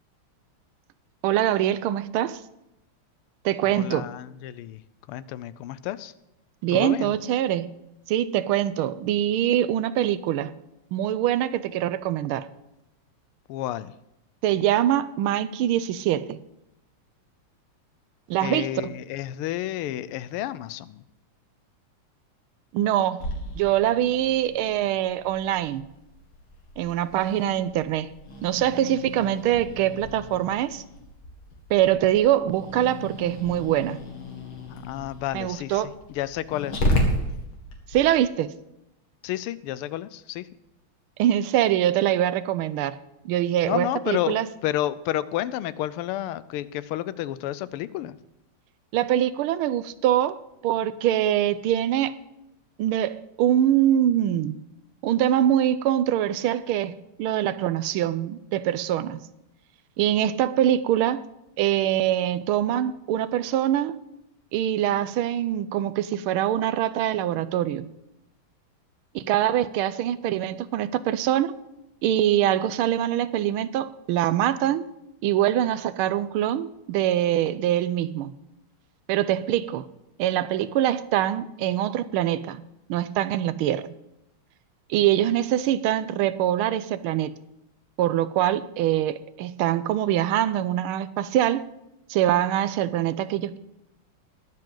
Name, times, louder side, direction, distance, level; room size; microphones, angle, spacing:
voice 1, 1.2-2.4 3.4-4.1 6.6-7.7 8.1-10.5 10.9-12.5 14.4-16.4 18.3-18.9 22.7-23.2 23.6-25.9 26.8-28.1 28.4-30.8 31.7-34.0 35.3-35.9 37.9-38.5 41.2-43.0 43.2-44.5 48.9-52.2 52.8-54.6 55.0-59.2 60.0-61.2 61.6-64.0 64.5-67.9 69.1-71.6 72.0-74.9 75.2-78.3 79.1-79.9 80.2-82.6 82.9-83.9 84.9-87.4 88.0-91.7 92.1-93.6, right 12 dB, 80° right, 1.4 m, -24 dB
voice 2, 3.6-4.8 5.1-6.1 6.7-7.1 13.5-13.9 18.4-21.0 34.7-36.9 39.2-40.5 43.6-48.2, left 13 dB, 85° left, 1.5 m, -31 dB
Growling, 23.2-38.0, left 1 dB, 65° left, 2.7 m, -33 dB
21.0 x 7.6 x 3.8 m
omnidirectional pair, 2.4 m